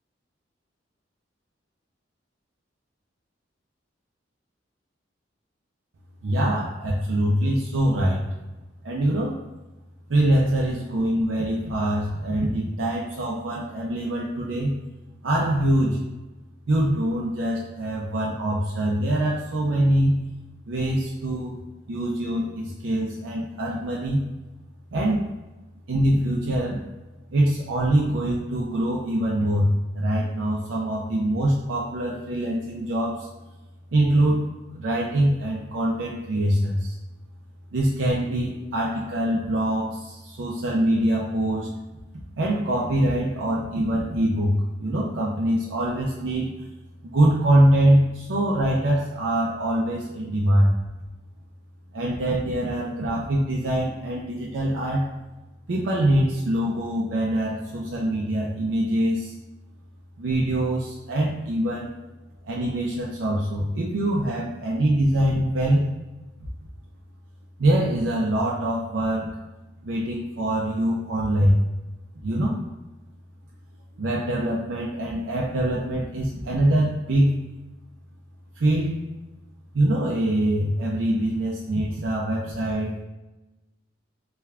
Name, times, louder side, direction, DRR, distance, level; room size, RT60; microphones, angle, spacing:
voice 1, 6.2-8.3 8.8-9.4 10.1-14.8 15.2-16.0 16.7-20.2 20.7-21.6 21.9-24.2 24.9-25.3 25.9-26.8 27.3-33.3 33.9-34.4 34.7-36.9 37.7-41.7 42.4-46.5 47.0-50.7 51.9-55.1 55.7-59.3 60.2-61.9 62.4-65.9 67.6-69.4 69.8-71.6 72.2-72.6 74.0-77.4 78.6-79.0 79.7-82.9, right 1 dB, 80° right, -3 dB, 0.5 m, -23 dB
3.3 x 2.3 x 3.4 m, 1.1 s
head